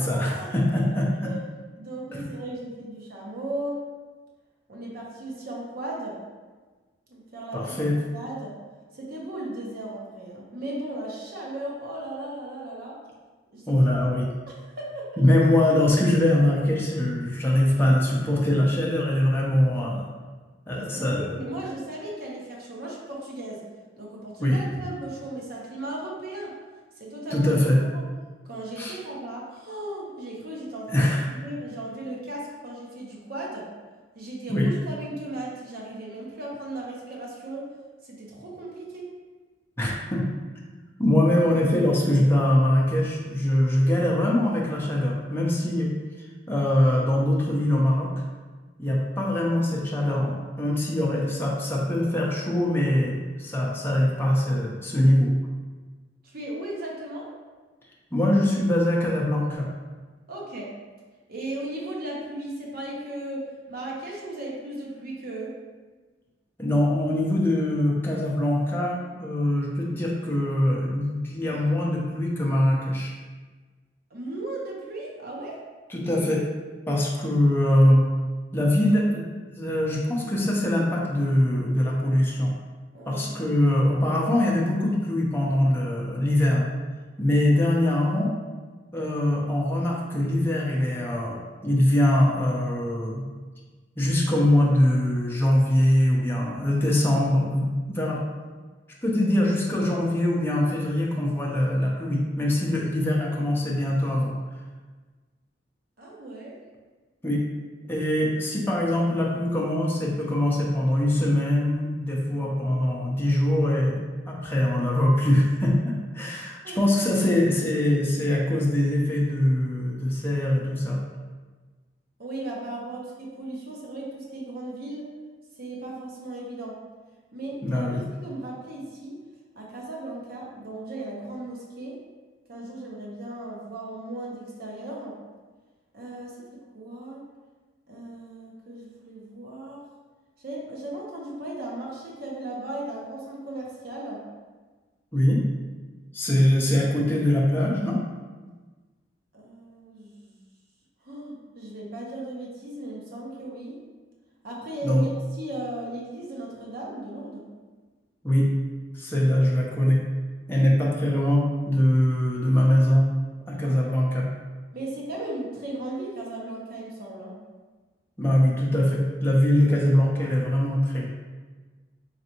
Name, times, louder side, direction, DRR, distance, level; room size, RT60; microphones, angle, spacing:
voice 1, 0.0-1.3 2.1-2.2 7.5-8.0 13.7-14.3 15.2-20.0 20.7-21.3 24.4-24.8 27.3-27.8 28.8-28.9 30.9-31.3 34.5-34.7 39.8-40.3 41.0-45.9 46.5-48.1 48.8-55.3 58.1-59.7 66.6-73.1 75.9-76.5 76.9-78.1 78.5-82.5 83.1-86.7 87.2-88.3 88.9-91.4 91.6-93.3 94.0-98.2 99.0-104.3 107.2-107.4 107.9-114.0 114.3-121.0 127.6-128.0 145.1-145.4 146.1-148.0 154.8-155.0 158.2-158.5 159.0-160.0 160.5-163.1 163.5-164.3 168.2-171.1, left 1 dB, 10° left, -4 dB, 0.6 m, -23 dB
voice 2, 1.8-3.8 4.7-6.2 7.1-8.5 8.9-13.0 13.5-13.8 14.5-15.2 20.7-23.6 24.0-26.5 27.0-27.6 27.9-28.1 28.4-31.1 31.4-33.7 34.1-37.7 38.1-39.1 56.2-57.3 60.3-60.7 61.3-65.5 74.1-75.6 82.9-83.3 106.0-106.5 116.6-116.8 122.2-125.1 125.6-126.8 127.3-129.2 129.6-132.0 132.5-135.2 135.9-136.4 136.7-137.2 137.9-139.8 140.4-144.2 149.3-150.3 151.0-153.8 154.4-157.4 163.6-164.0 164.7-167.4, right 1 dB, 55° right, -3 dB, 0.8 m, -36 dB
3.9 x 3.3 x 2.9 m, 1.3 s
head